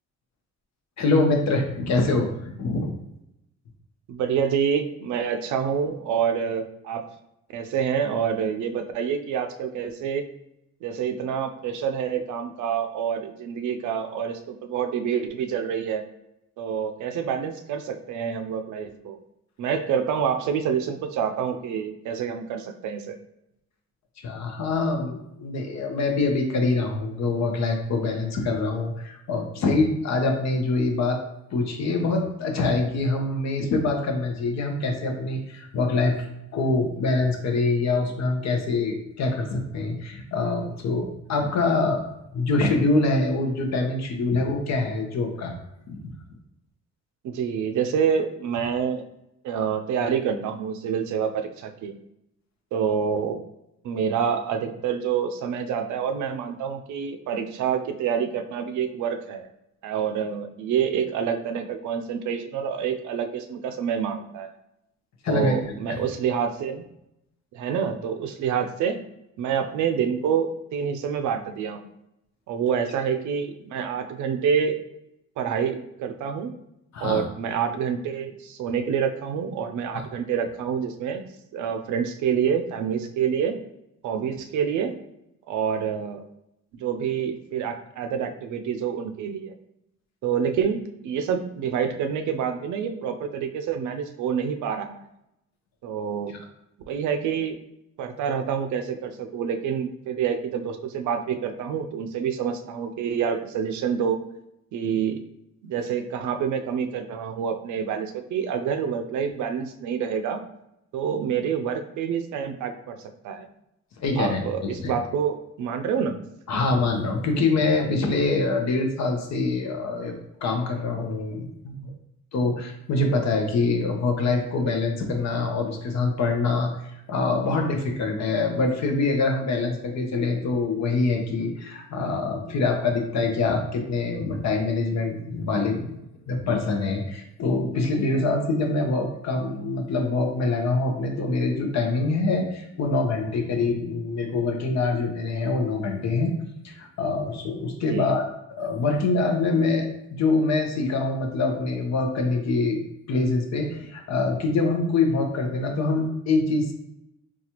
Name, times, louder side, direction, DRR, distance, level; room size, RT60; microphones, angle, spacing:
voice 1, 1.0-2.9 24.2-31.2 31.5-36.3 36.5-42.0 42.3-45.5 45.9-46.1 65.2-65.6 76.9-77.2 79.9-80.0 114.0-114.9 116.5-121.9 122.3-126.7 127.1-136.0 136.3-146.3 146.6-148.2 148.6-152.8 153.1-156.7, left 3 dB, 65° left, 3 dB, 0.8 m, -25 dB
voice 2, 4.1-7.0 7.5-10.2 10.8-16.0 16.6-19.2 19.6-23.2 47.2-49.0 49.4-51.9 52.7-53.4 53.8-59.5 59.8-64.5 65.3-66.9 67.5-69.0 69.4-71.8 72.5-74.8 75.4-76.5 77.0-83.6 84.0-85.0 85.5-86.3 86.7-89.5 90.2-95.0 95.8-96.3 96.9-97.6 98.0-104.2 104.7-105.2 105.6-110.4 110.9-113.0 113.2-113.5 114.2-116.2 116.5-116.7 147.9-148.1, right 7 dB, 75° right, 7 dB, 0.5 m, -27 dB
4.0 x 2.3 x 2.9 m, 0.82 s
cardioid pair, 90°, 30 cm